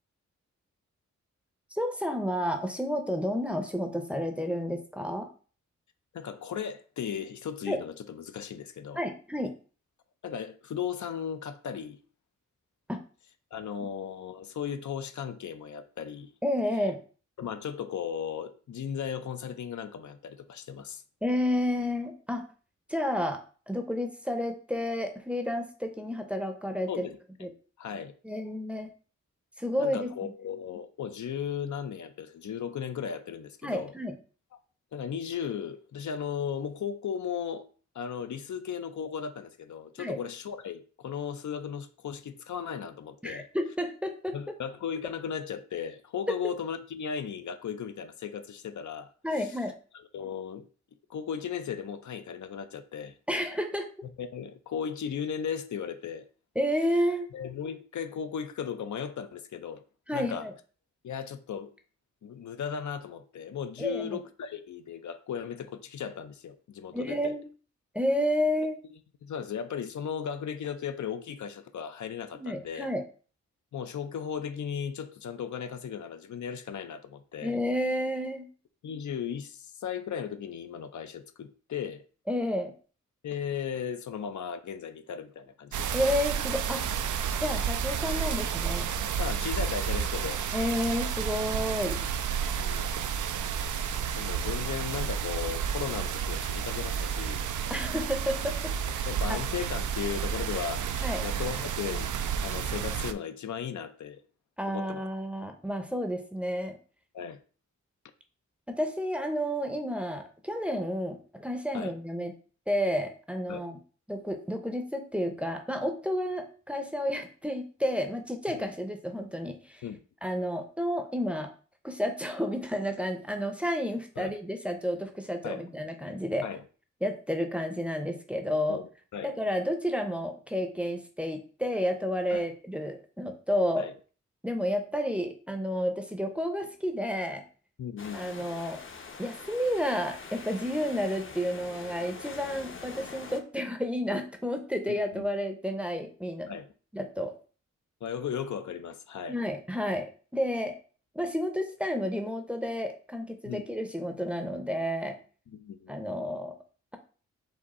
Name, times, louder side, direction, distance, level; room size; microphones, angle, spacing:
voice 1, 1.7-5.3 7.7-7.8 8.9-9.5 12.9-13.0 16.4-17.0 21.2-22.4 22.9-23.4 23.7-27.0 27.4-27.5 28.2-28.9 29.6-30.3 33.6-34.2 40.0-40.2 43.2-44.4 49.2-49.7 53.3-53.9 56.6-57.3 60.1-60.5 63.8-64.2 66.9-67.4 67.9-68.8 72.3-73.0 77.4-78.5 82.3-82.7 85.9-86.8 87.4-88.9 90.5-92.0 97.7-99.4 101.0-101.2 104.6-106.8 108.7-112.3 112.7-113.8 114.1-119.8 120.2-121.5 121.8-126.5 127.0-128.8 129.2-133.9 134.4-137.4 138.1-138.8 139.2-146.5 146.9-147.3 149.3-150.1 150.3-150.7 151.1-155.2 155.9-156.6, equal, 5° right, 0.6 m, -31 dB
voice 2, 6.1-9.0 10.2-12.0 13.5-16.3 17.4-21.0 26.9-27.2 27.8-28.1 29.8-33.9 34.5-34.6 34.9-37.7 37.9-43.5 44.3-49.1 49.4-49.6 50.1-50.7 51.1-53.1 54.2-56.3 57.3-59.8 60.1-60.5 61.0-61.7 62.2-67.3 69.2-72.9 73.7-77.6 78.8-82.0 83.2-85.9 89.2-90.4 92.6-93.0 94.1-97.4 99.1-102.1 102.4-104.2 104.7-105.1 107.1-107.4 111.7-111.9 113.5-113.6 118.5-118.6 119.8-120.0 124.2-124.4 125.4-125.6 126.4-126.6 128.5-129.3 132.3-132.4 133.8-133.9 137.8-138.4 145.1-145.3 146.5-146.7 148.0-149.4 153.5-153.6 155.5-156.0, left 7 dB, 75° left, 0.6 m, -36 dB
sound 1, 85.7-103.1, right 7 dB, 85° right, 0.5 m, -31 dB
sound 2, 138.0-143.4, left 5 dB, 45° left, 0.7 m, -44 dB
4.9 x 2.6 x 4.2 m
wide cardioid pair, 125°, 30 cm